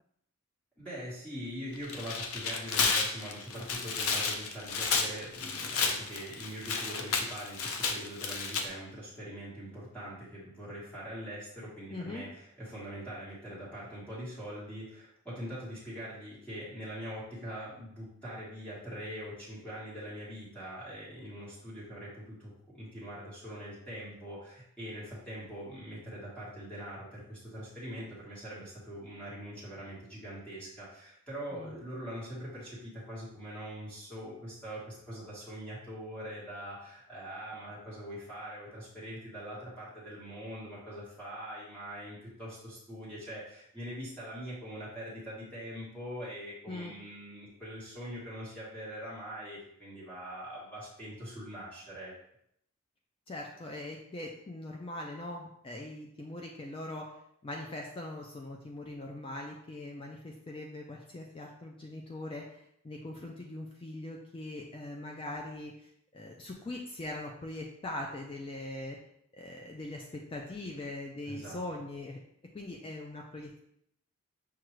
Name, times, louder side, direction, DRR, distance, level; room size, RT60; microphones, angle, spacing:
voice 1, 0.8-52.1 71.2-71.6, equal, 5° left, -9 dB, 1.3 m, -43 dB
Tearing, 1.8-8.6, left 4 dB, 75° left, 0.5 m, -32 dB
voice 2, 11.9-12.3 31.5-31.8 46.7-47.0 53.3-57.1 57.4-69.0 69.3-72.2 72.5-73.6, left 2 dB, 25° left, 0 dB, 0.3 m, -41 dB
5.9 x 2.4 x 3.1 m, 0.73 s
head